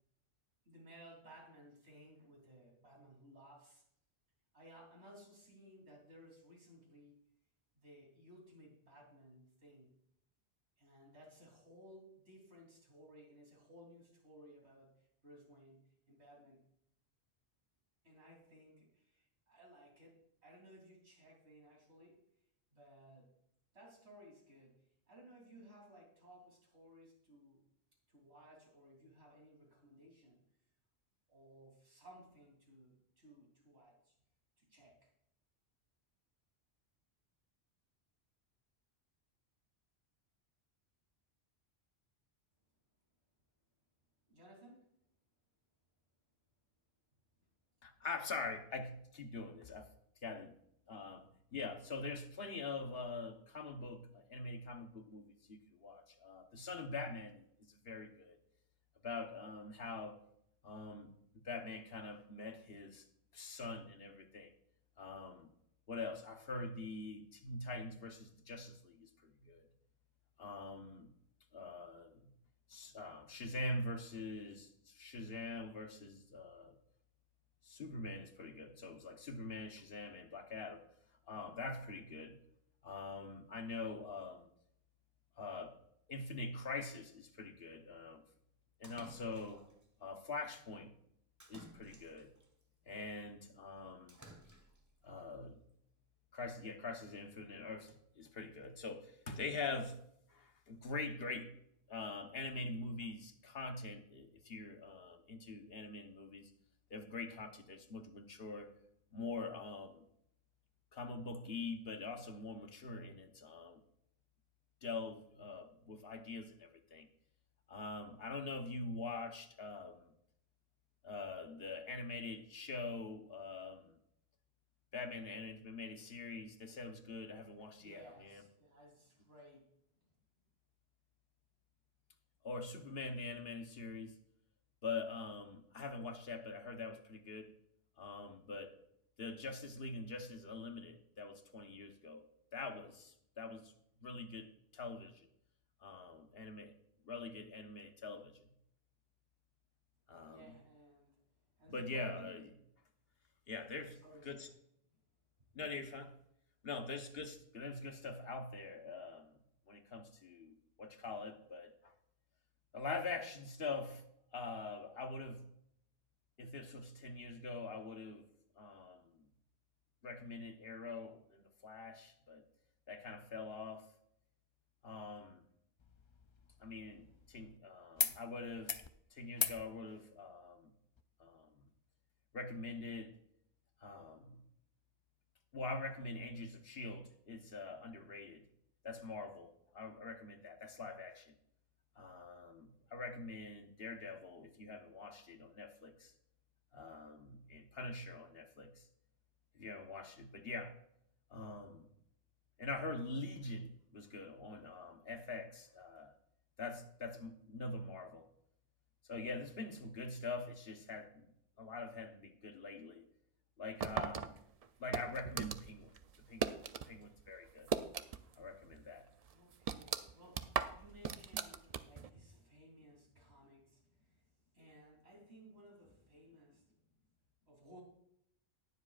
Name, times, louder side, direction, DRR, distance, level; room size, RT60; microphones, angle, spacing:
voice 1, 0.7-3.8 4.5-7.2 7.8-9.9 10.8-16.7 18.0-22.2 22.7-23.4 23.7-27.7 28.1-30.4 31.3-34.1 34.6-35.1 44.3-44.9 127.8-129.8 150.2-151.2 151.6-152.4 153.8-154.7 155.4-155.5 219.3-224.2 224.5-226.6 227.5-227.8, equal, 85° right, -1 dB, 3.5 m, -59 dB
voice 2, 47.8-49.9 50.2-50.5 50.9-58.4 59.0-60.2 60.6-61.1 61.4-63.0 63.3-64.5 65.0-65.5 65.9-69.7 70.4-71.1 71.5-72.3 72.7-76.7 77.6-80.8 81.3-82.4 82.8-84.5 85.4-85.7 86.1-88.2 88.8-89.6 90.0-90.9 91.5-92.3 92.9-94.2 95.0-95.6 96.3-100.0 100.3-101.5 101.9-106.5 106.9-108.7 109.1-110.0 110.9-113.8 114.8-117.1 117.7-120.1 121.0-124.0 124.9-128.4 132.4-134.2 134.8-137.5 138.0-138.7 139.2-142.2 142.5-143.7 144.0-145.3 145.8-146.7 147.0-148.5 150.1-150.6 151.7-152.5 153.5-154.0 154.2-154.5 155.5-156.1 156.6-159.4 159.7-161.9 162.7-164.0 164.3-165.5 166.4-168.2 168.6-169.3 170.0-172.4 172.9-173.9 174.8-175.4 176.6-178.7 179.1-180.7 181.2-181.6 182.3-183.1 183.8-184.4 185.5-188.4 188.8-191.4 192.0-196.1 196.7-198.9 199.5-200.8 201.3-201.9 202.6-206.1 206.6-208.2 209.1-211.3 211.6-213.0 213.6-214.4 214.8-215.9 216.3-216.5 216.8-217.7 218.4-219.1, left 3 dB, 65° left, 6 dB, 1.2 m, -44 dB
Splash splatter, 88.8-89.8 91.4-92.5 94.1-94.9, right 1 dB, 20° right, 1.0 m, -57 dB
sound 1, 175.8-177.6 178.0-178.2 178.5-178.9 179.3-179.6 181.0-181.1, left 6 dB, 40° left, 0.4 m, -40 dB
Mysounds LG-FR Galeno-metal box, 213.8-216.9 217.2-218.4 218.7-218.8 219.3-222.1, right 6 dB, 50° right, 0.5 m, -38 dB
19.0 x 7.4 x 2.4 m, 0.72 s
omnidirectional pair, 1.1 m